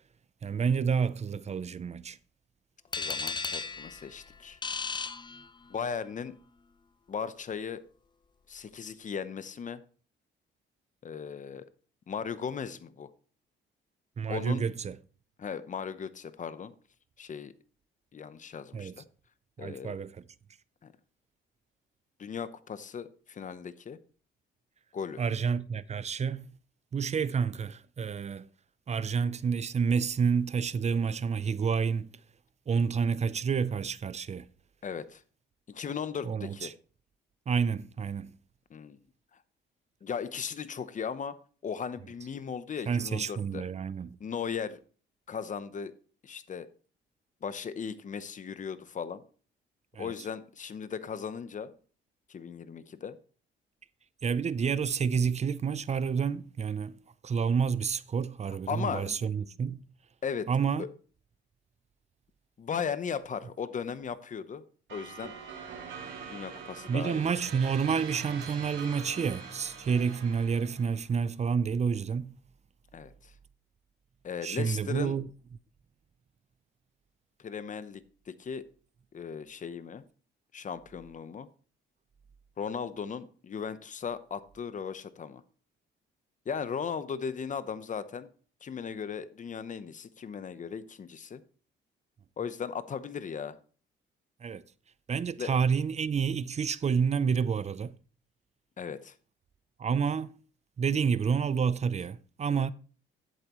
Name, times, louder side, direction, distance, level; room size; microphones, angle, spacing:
voice 1, 0.4-2.2 14.2-15.0 18.7-19.0 19.6-20.2 25.2-26.5 26.9-28.5 28.9-32.1 32.7-34.5 36.2-36.7 37.5-38.3 42.9-44.2 49.9-50.1 54.2-57.0 57.2-59.8 60.5-60.8 66.9-72.4 74.4-75.3 94.4-94.6 95.1-98.0 99.8-100.4 100.8-102.7, right 6 dB, 35° right, 0.6 m, -29 dB
sound 1, 2.9-6.0, left 4 dB, 20° left, 0.5 m, -36 dB
voice 2, 3.0-4.6 5.7-6.3 7.1-7.8 8.5-9.8 11.0-11.7 12.1-13.1 14.3-14.6 15.4-16.7 17.2-17.5 18.1-19.0 19.6-20.0 20.8-20.9 22.2-24.0 24.9-25.2 34.8-35.2 35.7-36.7 38.7-39.0 40.0-41.3 41.6-43.6 44.2-44.8 45.3-45.9 46.2-46.7 47.4-49.2 50.0-51.7 52.3-53.2 58.7-59.5 60.2-60.5 60.8-60.9 62.6-64.6 64.9-65.4 66.3-67.3 72.9-73.3 74.2-75.2 77.4-78.7 79.1-80.0 80.5-81.5 82.6-85.4 86.5-88.3 88.6-91.4 92.4-93.6 95.4-95.5 98.8-99.1, left 6 dB, 40° left, 0.9 m, -37 dB
sound 2, 64.9-71.1, right 6 dB, 75° right, 2.5 m, -43 dB
11.0 x 8.1 x 3.1 m
cardioid pair, 90°, 20 cm